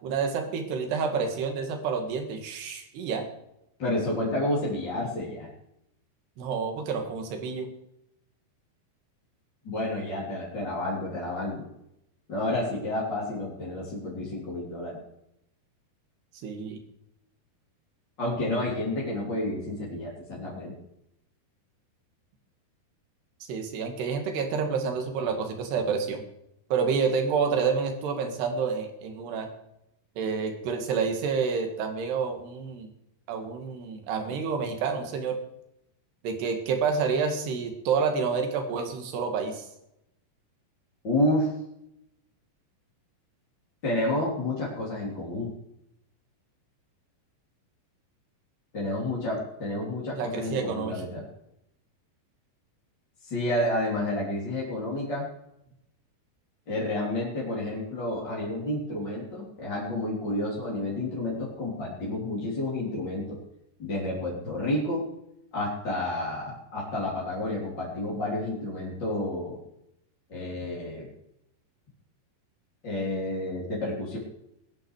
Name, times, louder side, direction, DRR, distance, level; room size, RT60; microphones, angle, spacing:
voice 1, 0.0-3.3 6.4-7.7 16.4-16.8 23.5-26.2 26.7-29.5 30.2-32.9 33.3-35.4 36.2-39.7 50.1-51.0, right 5 dB, 70° right, 5 dB, 4.2 m, -29 dB
voice 2, 3.8-5.5 9.6-11.7 12.3-15.0 18.2-20.7 41.0-41.5 43.8-45.5 48.7-51.3 53.2-55.3 56.7-63.4 63.8-65.0 65.5-69.6 70.3-71.1 72.8-74.2, left 1 dB, 25° left, -6 dB, 3.6 m, -30 dB
20.5 x 10.5 x 4.9 m, 0.80 s
omnidirectional pair, 5.0 m